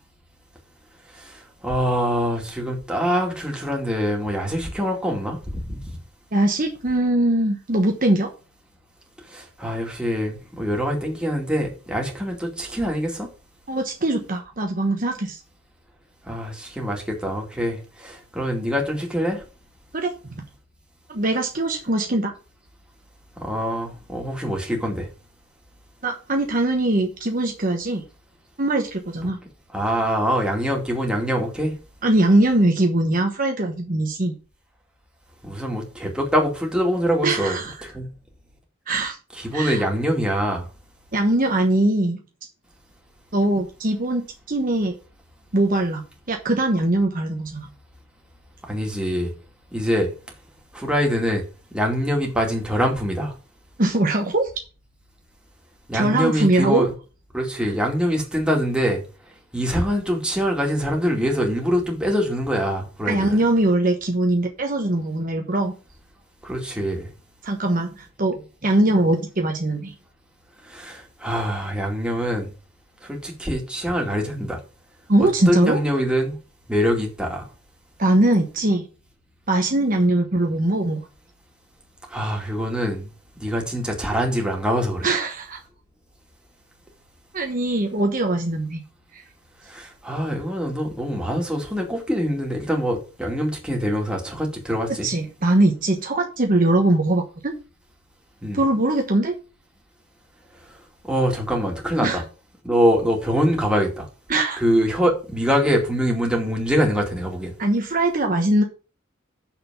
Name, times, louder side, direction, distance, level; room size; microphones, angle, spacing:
voice 1, 1.1-5.4 5.7-5.8 9.3-13.3 16.3-19.4 23.4-25.1 29.2-29.3 29.7-31.7 35.4-38.1 39.3-40.7 48.6-49.3 49.7-50.1 50.7-51.4 51.7-53.3 55.9-56.9 57.3-59.0 59.5-63.4 66.4-67.1 70.6-72.5 73.0-74.6 75.2-76.4 76.7-77.5 82.1-83.1 83.4-85.1 89.7-95.1 98.4-98.6 101.1-102.2 102.6-104.1 104.6-107.5, equal, 5° right, 2.3 m, -24 dB
voice 2, 6.3-8.3 13.7-15.4 19.9-20.1 21.1-22.3 26.0-28.0 28.6-29.4 32.0-34.3 37.2-37.7 38.9-39.2 39.5-39.8 41.1-42.2 43.3-44.9 45.5-47.7 53.8-54.5 55.9-56.9 63.1-65.7 67.4-69.9 75.1-75.8 78.0-78.9 79.5-81.0 85.0-85.6 87.3-88.8 89.1-89.2 95.0-97.5 98.5-99.3 102.0-102.2 104.3-104.6 107.6-108.6, right 1 dB, 40° right, 1.1 m, -21 dB
6.6 x 5.9 x 6.9 m
head